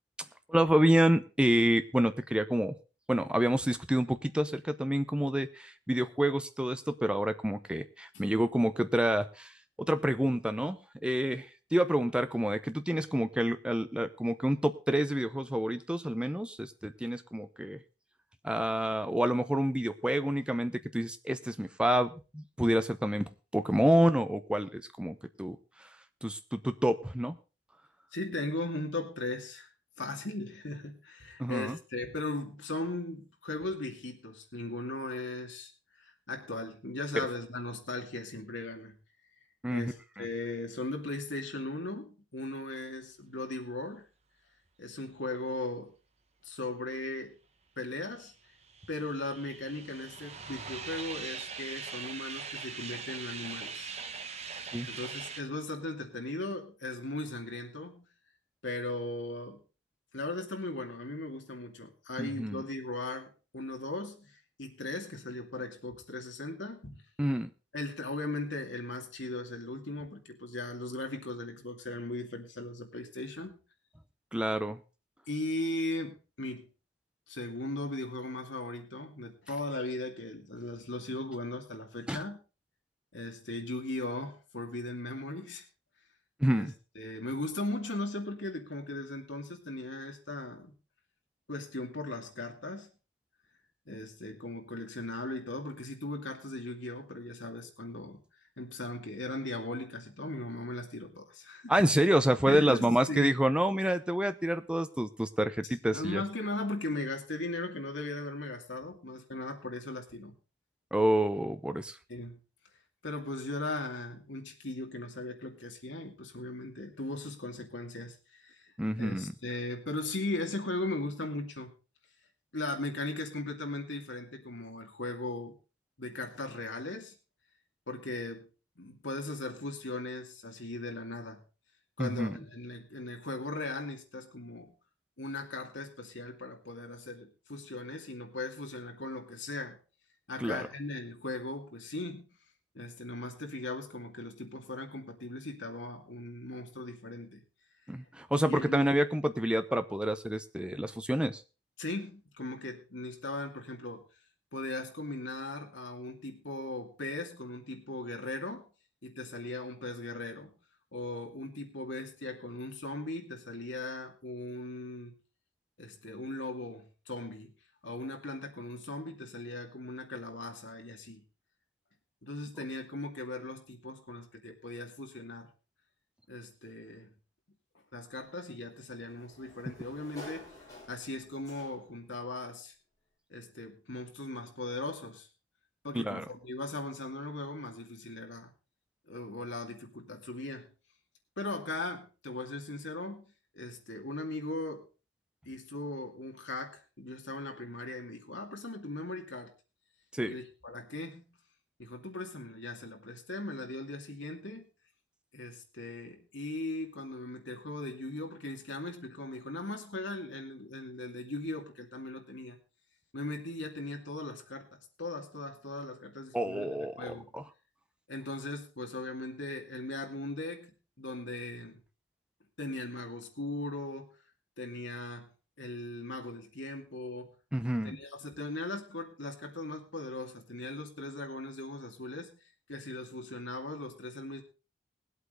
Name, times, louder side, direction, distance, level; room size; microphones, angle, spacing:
voice 1, 0.5-2.7 3.1-10.8 11.0-17.8 18.4-25.9 26.2-27.4 31.4-31.8 39.6-40.3 54.7-54.9 62.2-62.6 67.2-67.5 74.3-74.8 82.1-82.2 86.4-86.7 101.7-106.2 110.9-112.0 118.8-119.3 132.0-132.4 140.4-140.7 147.9-151.4 185.9-186.2 200.1-200.3 216.3-217.4 227.5-228.0, equal, 5° right, 0.7 m, -28 dB
voice 2, 28.1-29.7 30.0-35.7 36.0-39.0 39.7-39.9 40.2-44.0 44.8-45.9 46.4-47.3 47.8-48.3 48.9-53.9 54.9-58.1 58.6-59.6 60.1-67.0 67.7-73.6 75.3-76.7 77.3-82.4 83.1-85.6 86.5-86.7 87.0-90.7 91.5-92.9 93.9-98.2 98.6-101.7 102.5-103.3 105.9-110.3 112.1-112.4 113.0-118.6 119.0-121.7 122.5-125.6 126.0-127.1 127.9-128.5 128.8-131.4 132.0-134.7 135.2-139.8 140.3-142.3 142.7-147.4 148.3-148.9 151.8-154.0 154.5-158.7 159.0-160.5 160.9-165.1 165.8-167.5 167.8-171.2 172.2-175.5 176.3-177.1 177.9-180.5 180.9-182.7 183.3-185.3 185.8-188.5 189.1-190.7 191.4-194.9 195.4-199.5 200.2-201.4 201.8-204.6 205.3-212.6 213.1-217.3 218.1-221.8 222.6-224.1 224.6-225.3 225.6-227.3 227.8-232.3 232.7-234.4, left 2 dB, 80° left, 2.5 m, -38 dB
sound 1, 48.3-55.4, right 5 dB, 35° right, 1.2 m, -41 dB
Sliding door, 178.1-182.1, left 1 dB, 20° left, 5.8 m, -51 dB
20.0 x 8.2 x 4.0 m
head